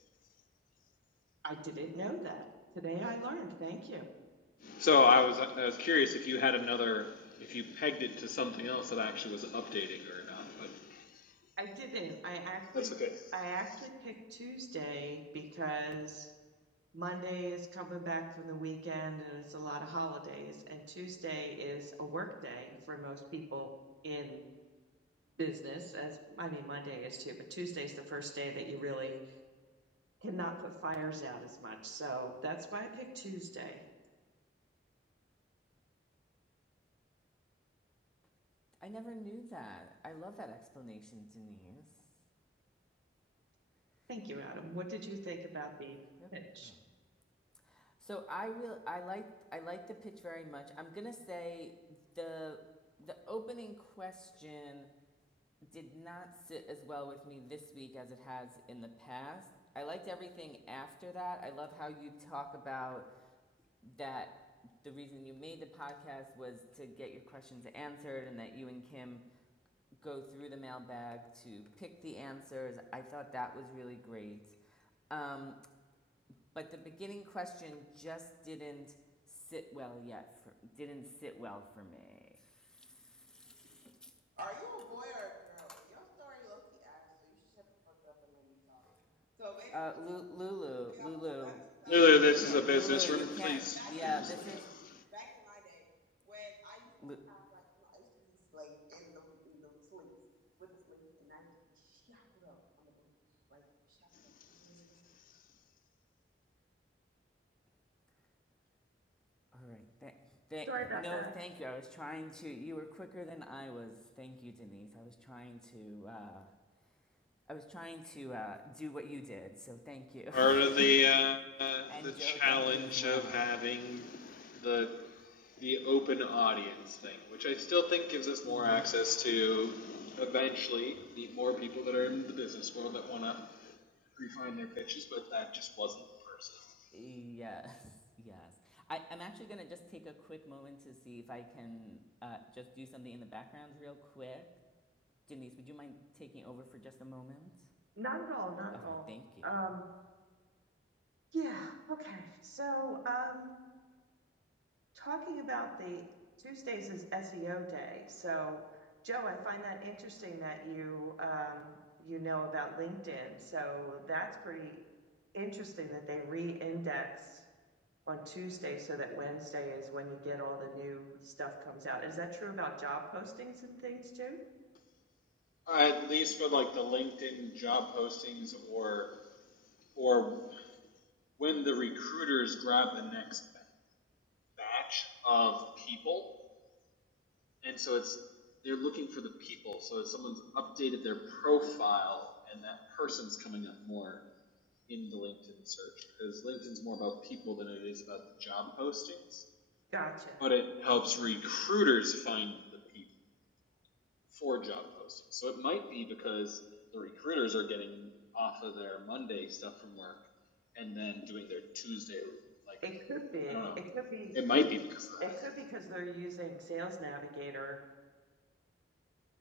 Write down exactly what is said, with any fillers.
I didn't know that. Today I learned. Thank you. So I was I was curious if you had another, if you pegged it to something else that actually was updating or not. But I didn't. I actually That's okay. I actually picked Tuesday because Monday is coming back from the weekend and it's a lot of holidays, and Tuesday is a work day for most people in business, as I mean Monday is too, but Tuesday's the first day that you really cannot put fires out as much. So that's why I picked Tuesday. I never knew that. I love that explanation, Denise. Thank you, Adam. What did you think about the pitch? So I will. I like. I like the pitch very much. I'm gonna say the the opening question did not sit as well with me this week as it has in the past. I liked everything after that. I love how you talk about that. The reason you made the podcast was to get your questions answered, and that you and Kim go through the mailbag to pick the answers. I thought that was really great. Um, but the beginning question just didn't sit well yet. For, didn't sit well for me. Are you a boy or a girl? Your story low-key asked, so you should shut the fuck up and let me talk. So basically, uh, Lulu, Lulu, Lulu, this is a business Lulu, room, please. Yeah, this is. Back in my day, when I used to have like, I used to be like in the in the sleeves with the sleeves, and I used to shop it up on the booth, like shop it up. All right, thank, thank, Sorry about no, that. thank you. I was trying to. You were quicker than I was. Thank you, Denise. I was trying to. Uh, I was trying to uh, do what you did, so thank you. Part of the uh, uh, the Joe, challenge of having the the open audience thing, which I still think gives us more access to eventually meet more people that are in the business world that want to refine their pitches, but that just wasn't the person. Yes, yes. I, I'm actually going to just take a quick moment to see if I can uh, just do something in the background real quick. Denise, would you mind taking over for just a moment? Not at all, not at all. Thank you. Um, yeah, okay. So, um, talking about the Tuesdays is S E O day. So, Joe, I find that interesting that you um, you know about LinkedIn. So that's pretty interesting that they re-index on Tuesday so that Wednesday is when you get all the new stuff comes out. Is that true about job postings and things too? At least for like the LinkedIn job postings, or or when the recruiters grab the next batch of people, and so it's they're looking for the people. So if someone's updated their profile, and that person's coming up more in the LinkedIn search, because LinkedIn's more about people than it is about the job postings. Gotcha. But it helps recruiters find the people for job postings. So it might be because the recruiters are getting off of their Monday stuff from work and then doing their Tuesday. Like it could be. I don't know. It could be. It might be because of that. It could be because they're using Sales Navigator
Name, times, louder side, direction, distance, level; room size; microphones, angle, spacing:
voice 1, 1.4-2.4 2.7-4.1 11.6-12.9 13.3-16.3 16.9-23.7 24.0-24.4 25.4-29.2 30.2-33.8 44.1-46.0 46.3-46.7 110.7-111.3 148.0-149.0 149.4-149.8 151.3-153.6 154.9-156.0 156.4-158.6 159.0-161.7 162.0-164.8 165.3-167.4 168.1-174.4 199.9-200.4 212.8-214.3 215.2-217.9, right 2 dB, 90° right, 1.2 m, -40 dB
voice 2, 4.6-11.2 12.7-13.2 91.9-93.7 120.3-125.2 125.6-133.8 134.2-136.7 175.7-179.2 180.0-180.7 181.4-183.6 184.6-186.3 187.6-188.2 188.6-194.2 194.9-199.4 200.4-202.6 202.9-203.1 204.4-206.6 206.9-208.1 208.3-210.2 210.8-212.4 212.7-212.8 213.5-213.8 214.3-215.3, left 4 dB, 50° left, 0.6 m, -33 dB
voice 3, 38.8-41.9 45.8-46.3 46.6-46.8 47.6-52.6 53.0-54.9 55.7-59.5 59.7-63.4 63.8-64.4 64.8-69.4 70.0-75.6 76.5-79.0 79.3-84.1 85.7-85.9 88.8-89.1 89.7-91.6 91.9-92.1 92.4-94.6 97.0-97.2 109.5-116.5 116.9-117.0 117.5-120.9 121.9-123.4 128.4-128.8 135.9-136.0 136.9-144.5 145.3-147.7 148.7-149.5, left 1 dB, 5° left, 0.6 m, -47 dB
voice 4, 83.5-83.8 84.4-88.8 89.4-89.7 90.9-91.1 91.4-91.5 91.8-92.5 93.7-94.6 95.1-95.8 96.2-100.1 100.6-103.1 103.5-105.0, left 1 dB, 50° right, 2.2 m, -52 dB
12.0 x 7.3 x 5.8 m
head